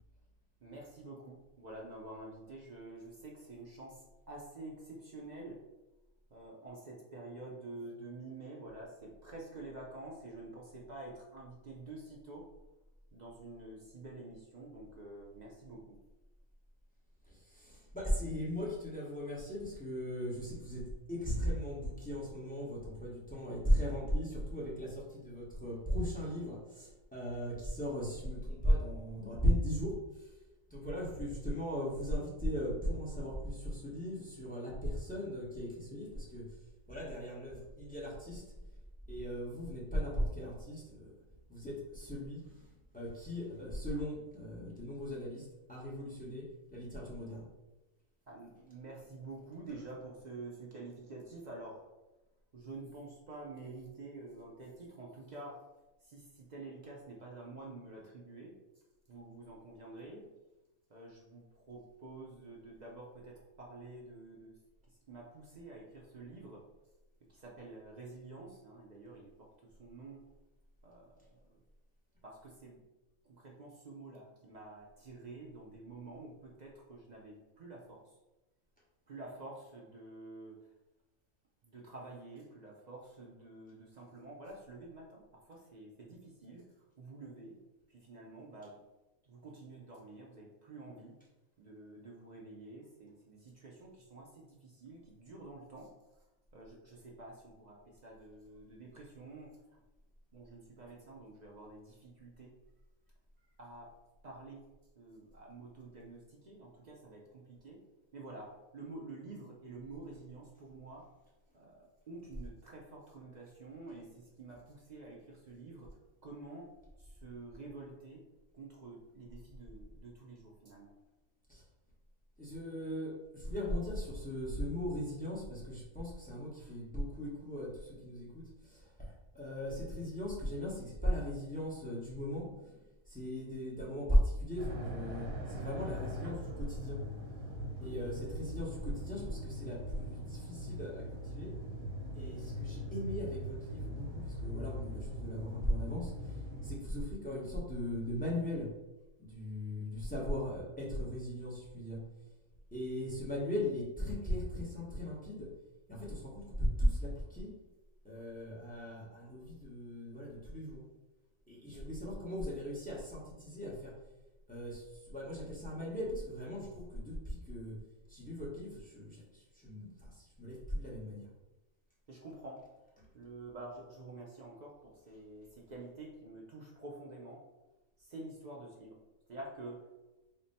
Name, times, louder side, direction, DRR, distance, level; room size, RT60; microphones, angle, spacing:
voice 1, 0.6-5.6 6.3-12.5 13.1-16.0 48.3-51.8 52.5-55.6 56.0-58.5 59.1-60.3 60.9-64.6 64.9-66.6 67.3-70.3 70.8-71.6 72.2-72.8 73.2-78.2 79.1-80.7 81.6-86.7 87.0-87.6 87.9-88.8 89.3-91.1 91.6-95.9 96.5-99.8 100.3-102.5 103.4-103.9 104.2-104.7 105.0-107.8 108.1-111.1 111.5-115.9 116.2-116.7 117.0-118.2 118.5-121.0 126.6-126.8 132.3-132.9 141.4-141.8 158.1-158.3 160.1-160.2 161.7-162.0 172.1-177.4 178.0-179.0 179.3-179.9, right 2 dB, 60° right, -3 dB, 0.4 m, -49 dB
voice 2, 17.3-20.8 21.1-30.3 30.7-36.6 36.9-38.4 39.1-41.1 41.5-47.5 121.5-121.6 122.4-132.5 133.1-137.0 137.8-141.5 142.1-148.7 149.2-152.0 152.7-155.5 155.9-157.5 158.0-160.8 161.5-163.9 164.5-167.8 168.1-171.3, equal, 10° left, -5 dB, 0.7 m, -37 dB
sound 1, 134.6-146.8, equal, 80° right, 1.1 m, -41 dB
3.6 x 2.2 x 4.0 m, 1.0 s
omnidirectional pair, 1.4 m